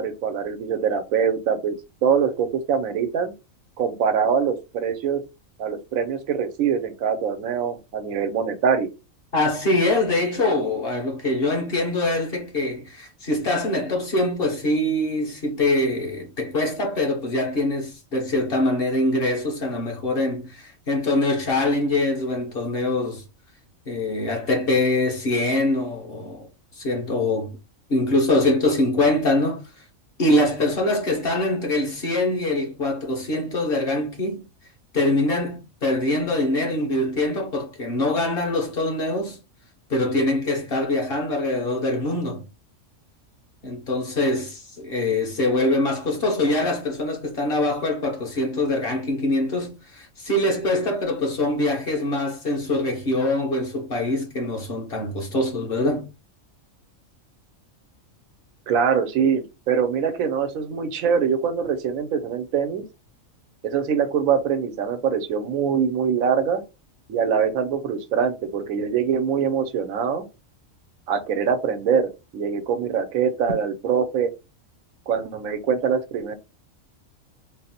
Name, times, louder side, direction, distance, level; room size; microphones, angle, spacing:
voice 1, 0.0-3.3 3.8-5.2 5.6-8.9 58.7-62.9 63.6-66.6 67.1-70.3 71.1-74.3 75.1-76.3, right 7 dB, 90° right, 1.1 m, -23 dB
voice 2, 9.3-23.2 23.9-26.5 26.7-27.6 27.9-29.7 30.2-34.4 34.9-39.4 39.9-42.4 43.6-56.1, left 2 dB, 45° left, 1.3 m, -23 dB
3.9 x 2.0 x 4.2 m
omnidirectional pair, 1.4 m